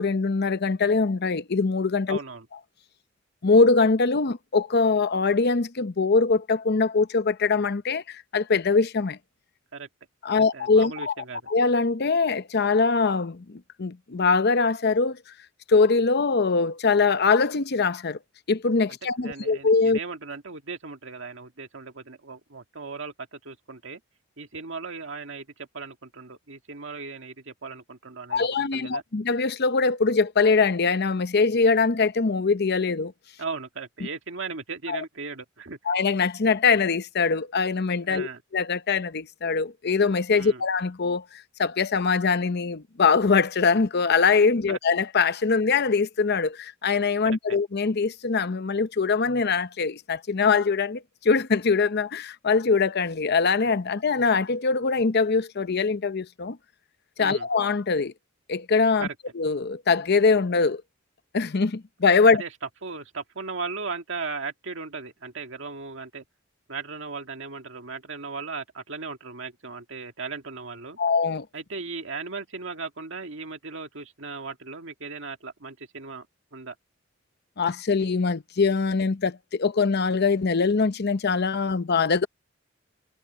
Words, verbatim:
రెండున్నర గంటలే ఉంటాయి. ఇది మూడు గంటలు అవునవును. సినిమా. మూడు గంటలు ఒక ఆడియన్స్‌కి బోర్ కొట్టకుండా కూర్చోబెట్టడం అంటే అది పెద్ద విషయమే. కరెక్టే. ఆహ్, కరెక్టే. అది అలా మామూలు విషయం గాదు. రాయాలంటే చాలా హ్మ్, బాగా రాసారు. స్టోరీలో చాలా ఆలోచించి రాసారు. ఇప్పుడు నెక్స్ట్ అంటే టైమ్ నే నే తీయబోయే నేనేమంటున్నా అంటే ఉద్దేశ్యం ఉంటది గదా! ఆయన ఉద్దేశ్యం లేకపోతే ఒ మొత్తం ఓవరాల్ కథ చూసుకుంటే, ఈ సినిమాలో ఇ ఆయన ఇది చెప్పాలనుకుంటుండు. ఈ సినిమాలో ఈయన ఇది చెప్పాలనుకుంటుండు అనేది అలా ఒకటుంటది నేను గదా! ఇంటర్‌వ్యూస్‌లో గూడా ఎప్పుడు చెప్పలేడండి. ఆయన మెసేజ్ ఇయ్యడానికైతే మూవీ తీయలేదు. అవును. కరెక్ట్. ఏ సినిమా ఆయన మెసేజ్ చేయడానికి తీయడు. ఆయనకు నచ్చినట్టు ఆయన తీస్తాడు. ఆయన ఆ! మెంటాలిటీకి తగ్గట్టు ఆయన తీస్తాడు. ఏదో మెసేజ్ హ్మ్. ఇవ్వడానికో, సభ్య సమాజానిని బాగుపరచడానికో అలా ఏం చేయడు. ఆయనకు ప్యాషన్ ఉంది. ఆయన తీస్తున్నాడు. ఆయన కరెక్టే. ఏమంటాడు, "నేను తీస్తున్నా. మిమ్మల్ని చూడమని నేను అనట్లేదు. నచ్చిన వాళ్ళు చూడండి. చూడ చూడని వాళ్ళు చూడకండి." అలానే అంట. అంటే ఆయన యాటిట్యూడ్ కూడా ఇంటర్‌వ్యూస్‌లో రియల్ ఇంటర్‌వ్యూస్‌లో చాలా హ్మ్. బావుంటది. ఎక్కడ కరెక్టే. అసలు తగ్గేదే ఉండదు. భయపడ అదే స్టఫ్ స్టఫ్ ఉన్నవాళ్ళు అంత యాటిట్యూడ్ ఉంటది. అంటే గర్వము అంటే మ్యాటర్ ఉన్నవాళ్ళు దాన్నేమంటారు? మ్యాటర్ ఉన్నవాళ్ళు అట్ అట్లనే ఉంటారు మాక్సిమం. అంటే టాలెంట్ ఉన్నవాళ్ళు. అవును. అయితే ఈ యానిమల్ సినిమా గాకుండా ఈ మధ్యలో చూసిన వాటిల్లో మీకేదైనా అట్లా మంచి సినిమా ఉందా? అస్సలు ఈ మధ్య నేను ప్రతి ఒక నాలుగు, ఐదు నెలల నుంచి నేను చాలా బాధగా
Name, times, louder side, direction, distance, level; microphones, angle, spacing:
voice 1, 0.0-2.2 3.4-9.2 10.2-11.1 11.5-15.2 15.7-18.2 18.5-20.0 28.3-33.1 34.9-35.0 35.9-56.6 57.2-58.1 58.5-59.1 59.3-60.8 61.3-62.4 71.0-71.5 77.6-82.3, left 4 dB, 55° left, 0.7 m, -23 dB
voice 2, 2.1-2.5 9.7-9.9 10.3-11.4 19.2-24.0 24.4-29.0 33.4-35.8 38.1-38.4 40.4-40.6 44.7-44.8 47.2-47.6 57.2-57.5 59.0-59.1 62.3-62.5 62.8-66.2 66.7-71.0 71.5-76.3 76.5-76.8, right 4 dB, 65° right, 2.1 m, -37 dB
head